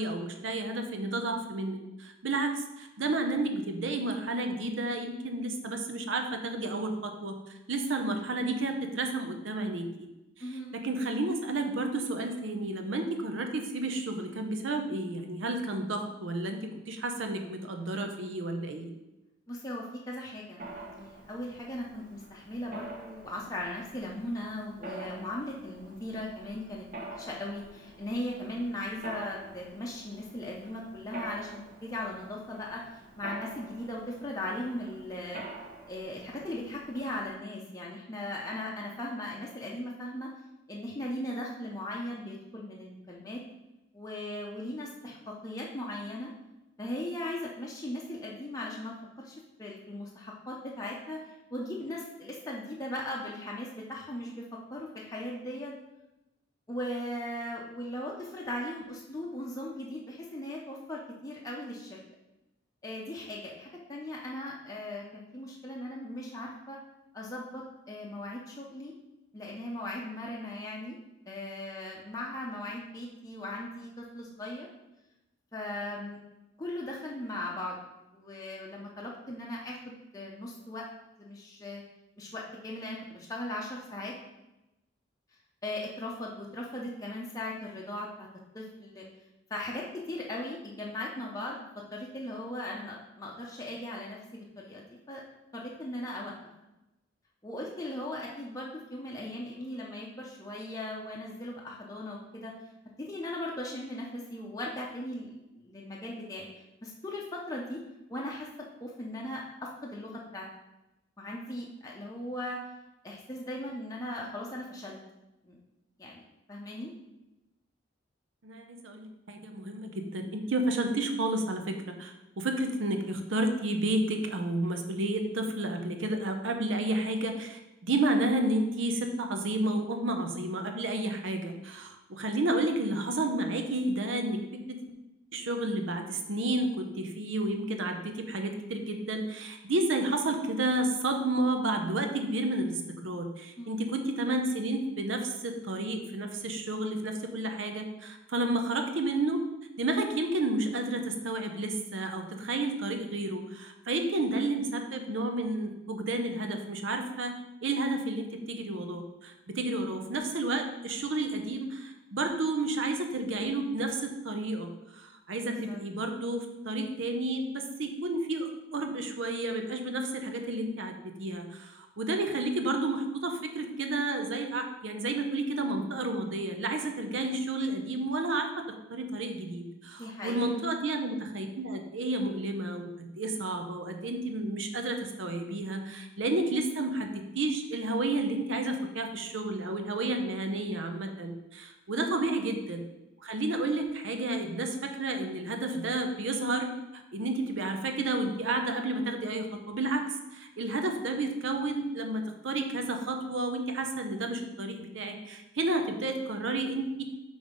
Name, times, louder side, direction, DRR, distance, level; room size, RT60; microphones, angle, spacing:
voice 1, 0.0-7.3 7.7-9.9 10.7-18.9 118.4-134.4 134.7-134.8 135.3-149.4 149.8-157.3 157.6-178.5 178.9-192.8 193.2-200.0 200.3-207.0, right 2 dB, 80° right, 5 dB, 0.7 m, -31 dB
voice 2, 10.4-10.7 19.5-35.5 35.9-40.3 40.7-43.4 43.9-46.3 46.8-51.2 51.5-54.5 54.7-55.7 56.7-62.0 62.8-66.8 67.1-68.9 69.3-71.0 71.3-74.7 75.5-76.2 76.6-77.8 78.1-80.8 81.2-81.8 82.2-84.1 85.6-88.3 88.5-89.1 89.5-95.2 95.5-96.3 97.4-102.5 103.0-106.5 106.8-107.8 108.1-108.5 108.8-110.5 111.2-112.6 113.0-115.0 115.4-115.6 116.0-116.2 116.5-116.9 143.6-143.9 154.2-154.4 165.4-165.8 180.0-180.5 191.9-192.3, left 1 dB, 20° left, -3 dB, 0.6 m, -38 dB
Mechanisms, 20.6-37.4, right 2 dB, 45° right, 0.9 m, -47 dB
5.5 x 3.5 x 5.1 m, 0.96 s
head